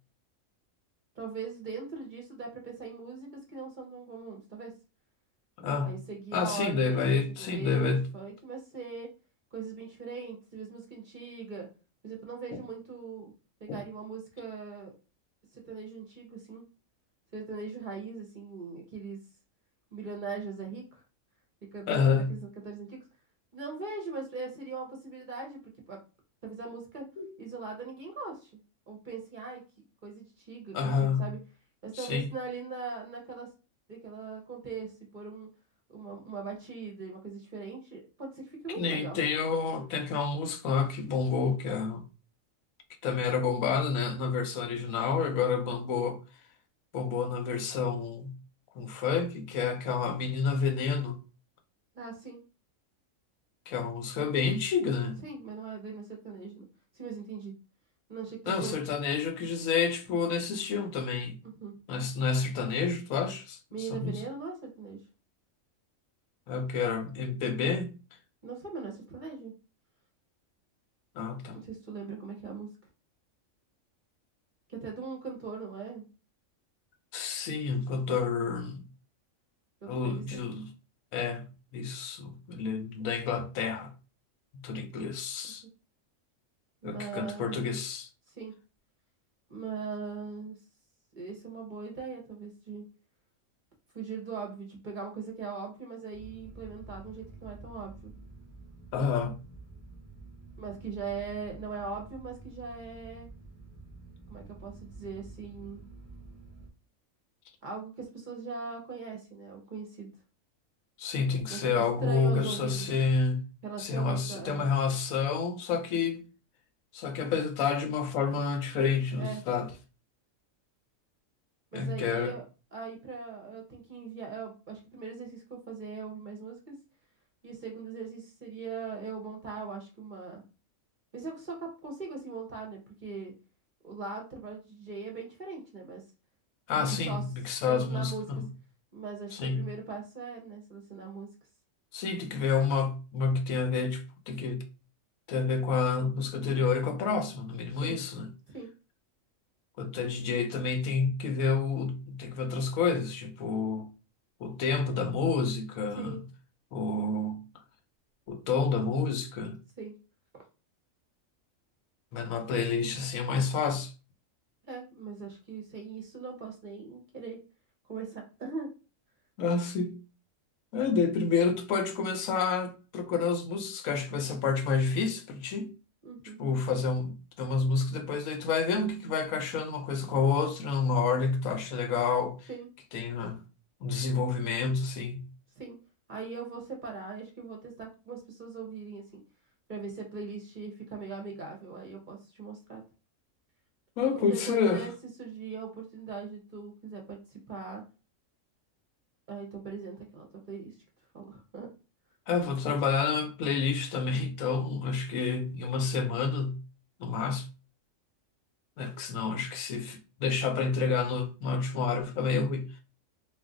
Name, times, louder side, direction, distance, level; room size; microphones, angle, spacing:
voice 1, 1.2-4.7 5.8-9.1 9.5-11.7 12.0-13.3 13.6-14.9 15.5-16.6 17.3-19.2 19.9-21.0 21.7-23.0 23.5-25.6 25.9-26.0 26.4-27.1 27.4-28.5 28.9-29.6 30.0-31.4 31.8-33.5 33.9-35.5 35.9-39.2 51.9-52.4 55.2-56.7 56.9-57.5 58.1-58.8 61.4-61.8 63.7-65.0 68.4-69.5 71.5-72.7 74.7-76.1 79.8-80.4 86.8-87.6 88.3-88.6 89.5-90.6 91.1-92.8 93.9-98.1 100.6-103.3 104.3-105.8 107.6-110.1 111.5-112.9 113.6-114.6 119.2-119.4 121.7-122.4 122.7-126.8 127.4-130.4 131.1-133.3 133.8-136.0 136.7-137.2 137.7-138.3 138.9-141.3 147.7-148.0 148.5-148.7 156.0-156.2 159.8-159.9 164.7-167.4 167.9-168.7 176.0-176.4 182.5-182.7 185.6-185.8 186.1-189.2 189.7-192.8 194.1-194.9 195.2-197.8 199.3-200.8 201.1-201.7, right 5 dB, 45° right, 0.7 m, -40 dB
voice 2, 5.6-6.0 6.3-8.0 12.5-12.6 13.7-13.8 21.9-22.3 27.2-27.3 30.7-31.3 31.9-32.3 38.8-42.1 43.0-46.2 46.9-48.4 48.8-51.2 53.7-55.2 58.5-61.4 61.9-63.6 63.9-64.2 66.5-68.0 71.2-71.6 77.1-78.8 79.9-80.7 81.1-81.5 81.7-83.9 84.5-85.6 86.8-88.1 98.9-99.4 111.0-113.5 113.8-116.3 116.9-119.7 121.7-122.3 136.7-138.4 139.3-139.7 141.9-144.6 145.3-148.3 149.8-153.9 154.4-156.2 156.7-157.5 158.3-159.6 162.1-163.9 169.4-170.0 170.7-175.7 176.4-182.4 182.9-183.4 183.8-185.3 194.0-194.9 202.3-206.6 207.0-207.5 208.8-212.7, left 5 dB, 90° left, 1.0 m, -29 dB
sound 1, 96.1-106.7, right 3 dB, 15° right, 0.9 m, -49 dB
2.4 x 2.4 x 3.6 m
omnidirectional pair, 1.4 m